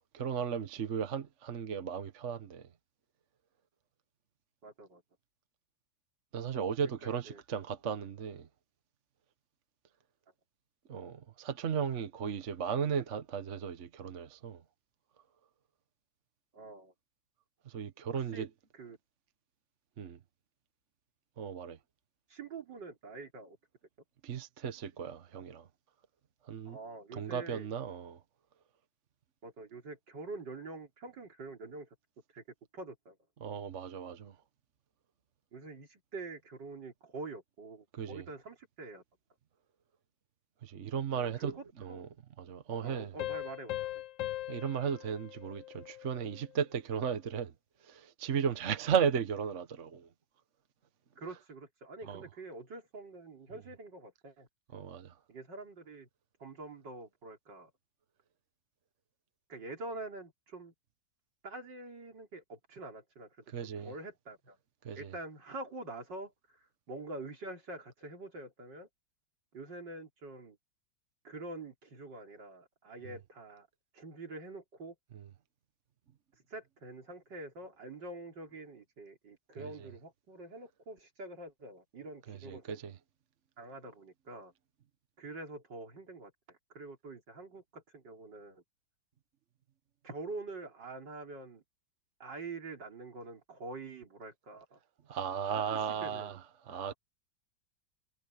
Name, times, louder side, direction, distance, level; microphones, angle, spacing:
voice 1, 0.1-2.6 6.3-8.5 10.9-14.6 17.7-18.5 20.0-20.2 21.4-21.8 24.2-25.6 26.5-26.8 27.1-28.2 33.4-34.3 37.9-38.2 40.6-42.1 42.4-43.1 44.5-47.5 47.8-50.1 52.1-52.2 54.7-55.1 63.5-63.9 64.8-65.1 79.6-79.7 82.3-82.9 95.1-96.4 96.7-96.9, right 7 dB, 45° right, 1.3 m, -35 dB
voice 2, 4.6-5.0 7.0-7.4 16.5-16.9 18.1-18.5 18.7-19.0 22.3-23.6 26.7-27.7 29.4-31.9 32.3-32.4 32.7-33.2 35.5-39.0 41.1-42.1 42.8-43.9 51.2-54.5 55.3-56.1 56.4-57.7 59.5-60.7 61.4-64.6 65.0-66.6 66.9-68.9 69.5-70.6 71.2-73.7 73.9-74.9 76.5-82.8 83.6-84.5 85.2-88.6 90.0-91.6 92.2-94.8 95.5-96.4 96.7-97.0, right 2 dB, 75° right, 4.2 m, -46 dB
Piano, 43.2-46.5, left 15 dB, 85° left, 1.8 m, -40 dB
omnidirectional pair, 2.0 m